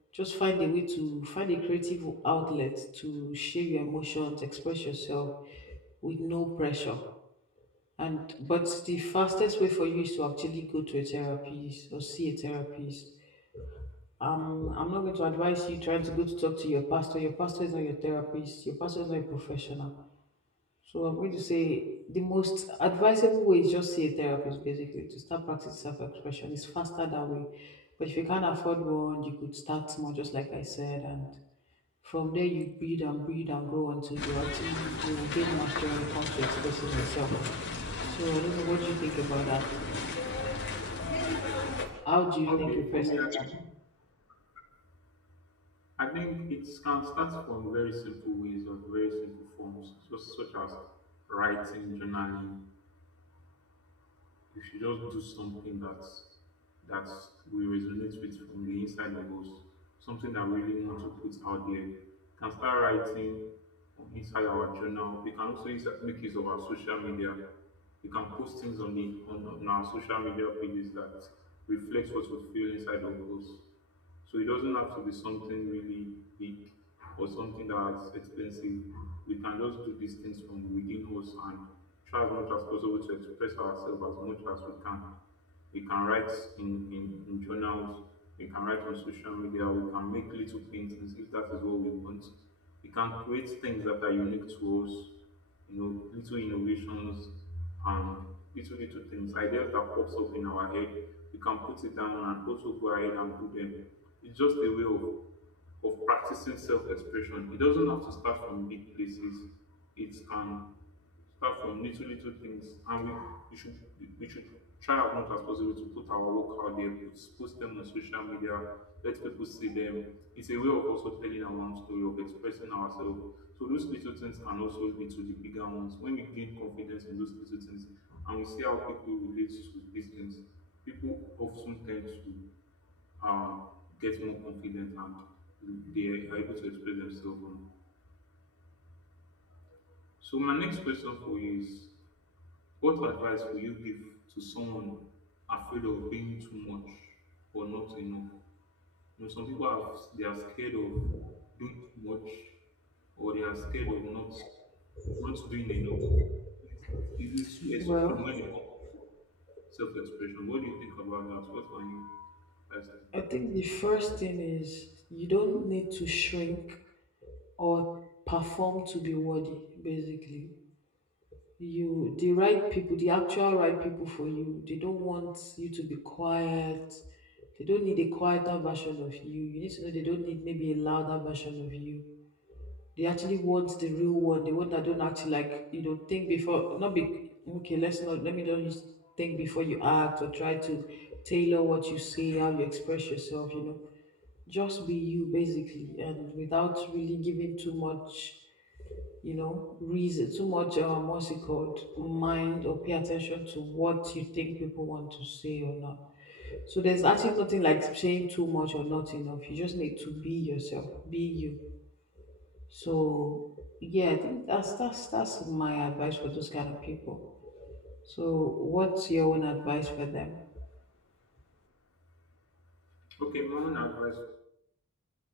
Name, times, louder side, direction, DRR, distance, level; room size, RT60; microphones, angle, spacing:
voice 1, 0.2-2.7 3.0-5.8 6.0-7.0 8.0-13.0 13.5-13.7 14.2-19.9 20.9-21.8 22.1-29.3 29.7-31.3 32.0-39.7 42.0-43.5 151.0-151.2 153.8-154.0 154.4-154.5 155.0-155.3 155.7-156.3 156.8-157.1 157.8-158.5 158.8-158.9 163.1-164.8 165.1-166.6 167.3-167.9 168.3-170.5 171.6-177.0 177.6-182.0 183.0-187.0 187.5-188.7 189.2-193.8 194.5-198.3 198.9-206.0 206.2-211.5 212.7-213.4 213.8-217.7 218.2-220.4, left 1 dB, 30° left, -1 dB, 3.9 m, -31 dB
sound 1, 34.2-41.9, left 3 dB, 50° left, 5.2 m, -35 dB
voice 2, 42.5-43.4 46.0-49.8 50.1-50.8 51.3-52.6 54.5-56.2 56.8-59.5 60.0-61.9 62.4-63.4 64.0-67.4 68.0-71.1 71.7-73.5 74.3-76.1 76.4-76.5 77.0-81.6 82.1-85.0 85.7-87.9 88.4-92.3 92.8-95.1 95.7-97.3 97.5-98.2 98.5-100.9 101.3-103.7 104.2-105.1 105.8-109.4 110.0-110.6 111.4-114.5 114.8-118.6 119.0-120.0 120.4-123.2 123.6-127.8 128.1-130.4 130.9-132.4 133.2-133.6 134.0-135.2 135.6-137.6 140.2-141.9 142.8-144.0 144.4-144.9 145.5-147.1 147.5-148.2 149.2-151.0 151.6-152.5 153.2-154.5 155.2-156.0 157.2-158.6 158.9-159.0 159.8-162.3 162.7-163.1 223.2-224.2, left 2 dB, 80° left, 1 dB, 4.4 m, -35 dB
28.0 x 16.5 x 7.1 m, 0.74 s
head